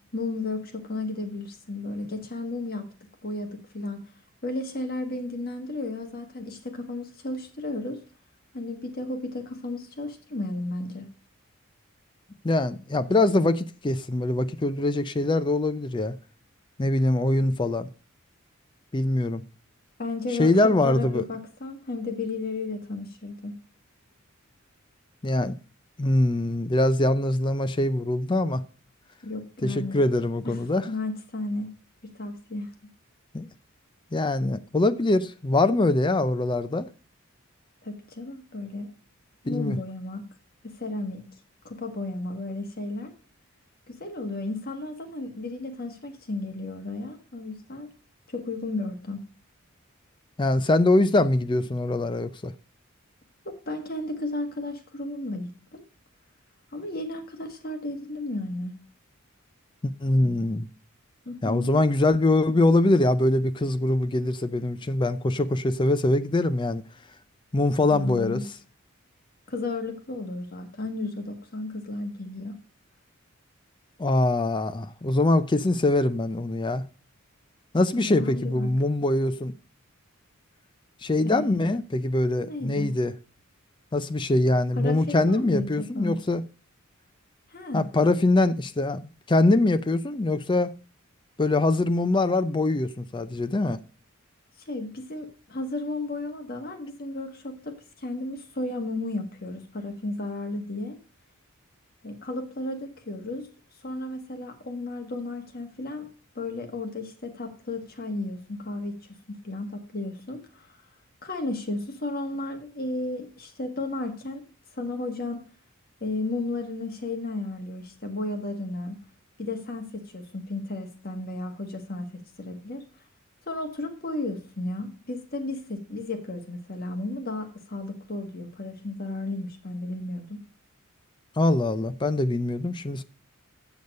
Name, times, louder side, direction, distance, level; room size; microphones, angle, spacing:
voice 1, 0.1-2.9 3.2-4.0 4.4-8.0 8.5-11.1 20.0-23.6 29.2-30.0 30.4-31.7 32.0-32.7 37.8-38.9 39.4-40.2 40.6-41.2 41.6-43.1 43.9-47.9 48.3-49.2 53.4-55.8 56.7-58.7 61.2-61.8 67.9-68.4 69.5-72.6 78.0-78.7 81.2-81.8 82.4-82.9 84.7-86.1 87.5-87.9 94.7-101.0 102.0-103.5 103.8-108.9 109.3-110.7 111.2-114.4 114.7-115.4 116.0-118.9 119.4-122.9 123.5-130.4, left 2 dB, 45° left, 1.5 m, -33 dB
voice 2, 12.4-16.1 16.8-17.9 18.9-19.4 20.4-21.3 25.2-25.6 26.0-28.6 29.6-30.9 33.3-33.5 34.1-36.9 39.5-39.8 50.4-52.5 60.0-60.7 61.4-66.8 67.5-68.4 74.0-76.8 77.7-79.5 81.0-83.1 83.9-86.4 87.7-90.7 91.4-93.8 131.4-133.0, left 2 dB, 20° left, 0.5 m, -23 dB
7.9 x 7.0 x 5.2 m
head